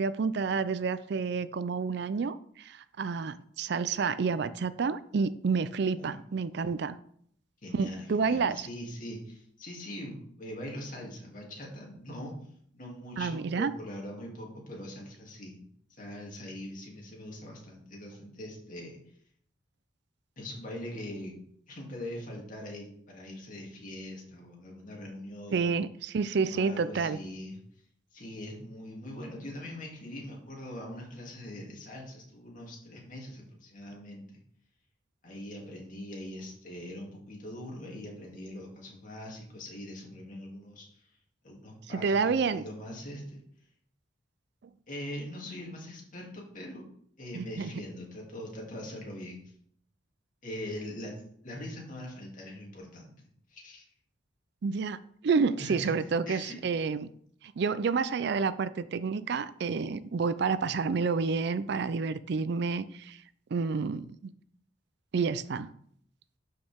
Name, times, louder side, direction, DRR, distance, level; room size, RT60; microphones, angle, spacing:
voice 1, 0.0-7.0 7.7-8.7 13.2-13.7 25.5-27.2 41.9-42.6 47.3-47.7 54.6-57.1 57.4-63.2 63.5-64.3 65.1-65.7, right 5 dB, 60° right, 15 dB, 0.4 m, -29 dB
voice 2, 5.9-6.2 7.6-12.3 12.7-15.6 16.0-19.0 20.4-21.3 21.7-25.7 26.5-27.6 28.1-34.2 35.2-41.1 41.4-43.4 44.9-46.8 47.2-49.4 50.4-51.1 51.4-53.1 53.5-53.8 55.6-55.9 56.3-56.6, left 1 dB, 45° left, -2 dB, 2.6 m, -42 dB
12.0 x 5.5 x 3.5 m, 0.65 s
head